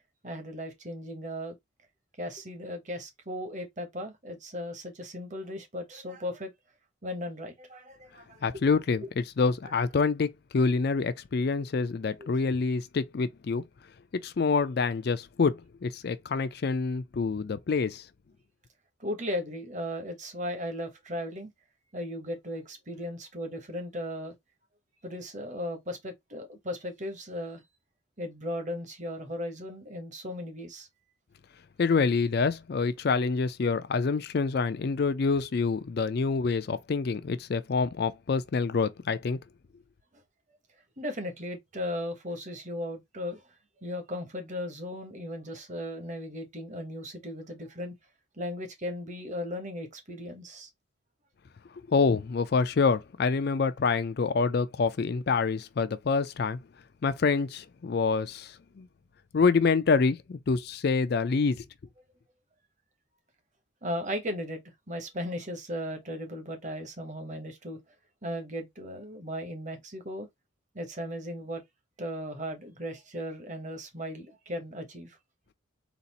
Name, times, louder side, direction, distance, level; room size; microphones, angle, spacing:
voice 1, 0.2-1.6 2.2-6.5 7.0-8.7 9.0-9.1 9.6-9.7 12.2-12.6 19.0-21.5 21.9-24.3 25.0-27.6 28.2-30.9 41.0-43.4 43.8-47.9 48.4-50.7 63.8-64.6 64.9-67.8 68.2-70.3 70.7-71.6 72.0-75.2, left 1 dB, 35° right, 1.1 m, -36 dB
voice 2, 8.4-9.0 9.4-10.3 10.5-13.6 14.1-18.0 31.8-39.4 51.9-56.6 57.0-58.9 59.3-61.6, left 4 dB, 50° left, 0.4 m, -26 dB
4.1 x 2.5 x 4.1 m
head